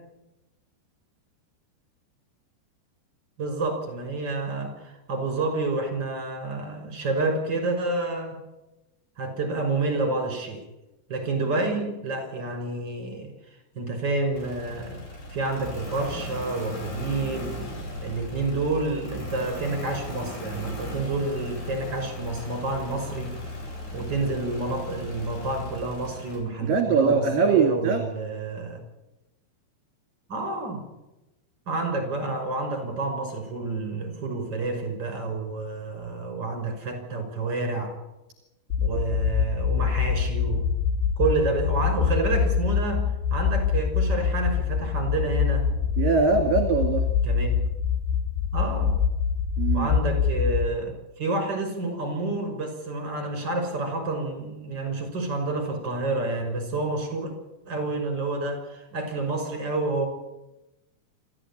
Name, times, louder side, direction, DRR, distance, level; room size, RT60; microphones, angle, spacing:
voice 1, 3.4-8.4 9.2-10.6 11.1-13.3 13.7-15.0 15.3-17.5 18.0-23.3 23.9-28.8 30.3-30.9 31.7-38.0 38.8-40.6 41.2-45.7 47.2-47.5 48.5-49.0 49.7-57.3 57.7-60.1, right 3 dB, 25° right, 5 dB, 6.3 m, -29 dB
sound 1, 14.3-26.4, left 1 dB, 50° left, 7.0 m, -37 dB
voice 2, 26.6-28.0 38.9-39.0 46.0-47.1 49.6-49.9, right 5 dB, 55° right, 5 dB, 3.6 m, -22 dB
sound 2, 38.7-50.7, left 7 dB, 70° left, 2.4 m, -25 dB
28.0 x 14.5 x 8.9 m, 0.98 s
omnidirectional pair, 5.2 m